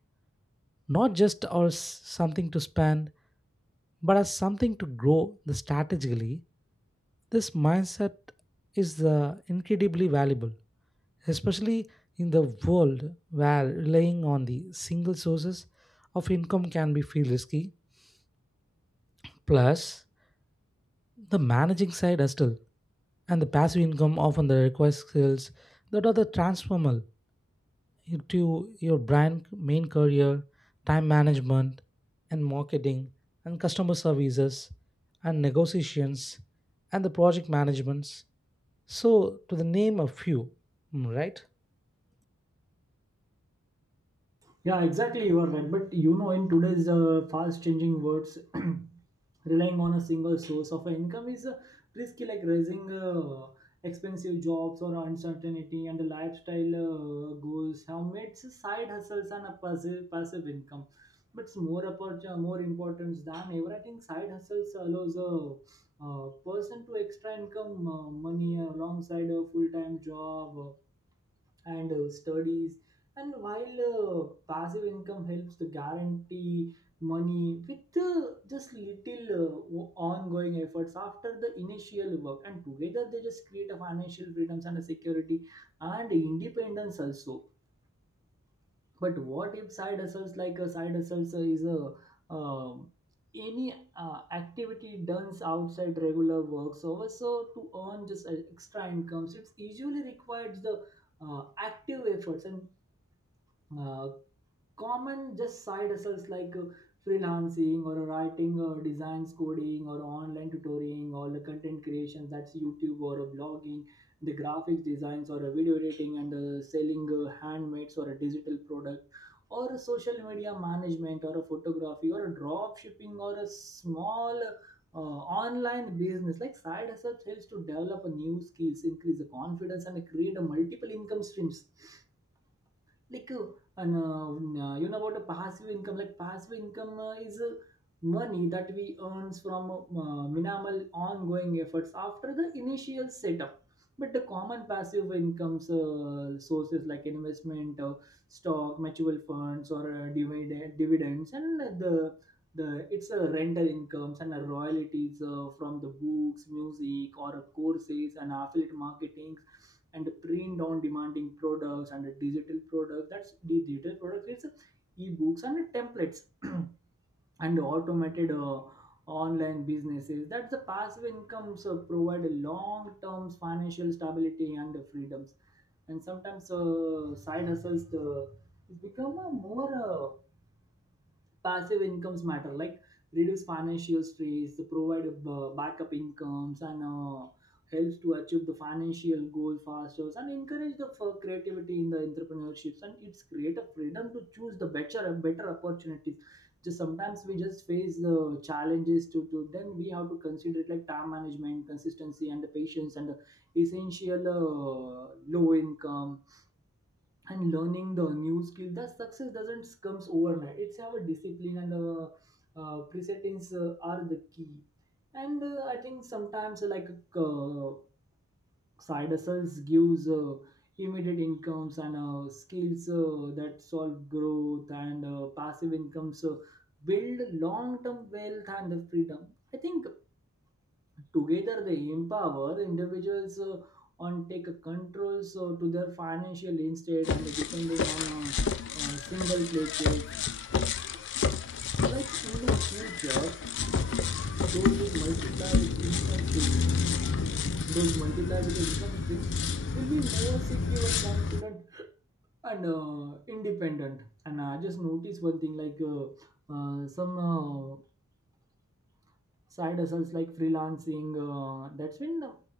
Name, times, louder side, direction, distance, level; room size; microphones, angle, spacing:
voice 1, 0.9-3.1 4.0-6.4 7.3-8.1 8.8-10.5 11.3-11.9 12.2-15.6 16.1-17.7 19.5-20.0 21.2-22.6 23.3-25.5 25.9-27.0 28.1-30.4 30.9-31.7 32.3-33.1 33.5-34.7 35.2-36.4 36.9-38.2 38.9-40.5 40.9-41.3, equal, ahead, 0.4 m, -26 dB
voice 2, 44.6-49.0 49.4-53.5 53.8-60.9 61.3-65.6 66.0-70.8 71.6-72.7 73.2-76.7 77.0-87.4 89.0-92.9 93.3-100.9 101.2-102.7 103.7-104.2 104.8-113.8 114.2-132.0 133.1-137.6 138.0-143.5 144.0-148.1 148.4-152.2 152.5-159.4 159.9-164.4 165.0-166.7 167.4-175.3 175.9-178.3 178.7-180.2 181.4-182.8 183.1-187.3 187.7-203.2 203.5-206.4 207.2-212.2 212.5-214.6 215.1-217.8 218.9-220.5 220.8-230.0 231.1-233.7 234.0-238.4 238.7-240.1 240.9-241.0 241.9-243.4 244.5-246.6 247.7-249.3 249.7-251.9 252.4-257.8 259.6-262.4, right 1 dB, 15° right, 1.2 m, -33 dB
sound 1, 237.1-251.4, left 5 dB, 55° left, 0.7 m, -30 dB
7.4 x 7.0 x 4.2 m
head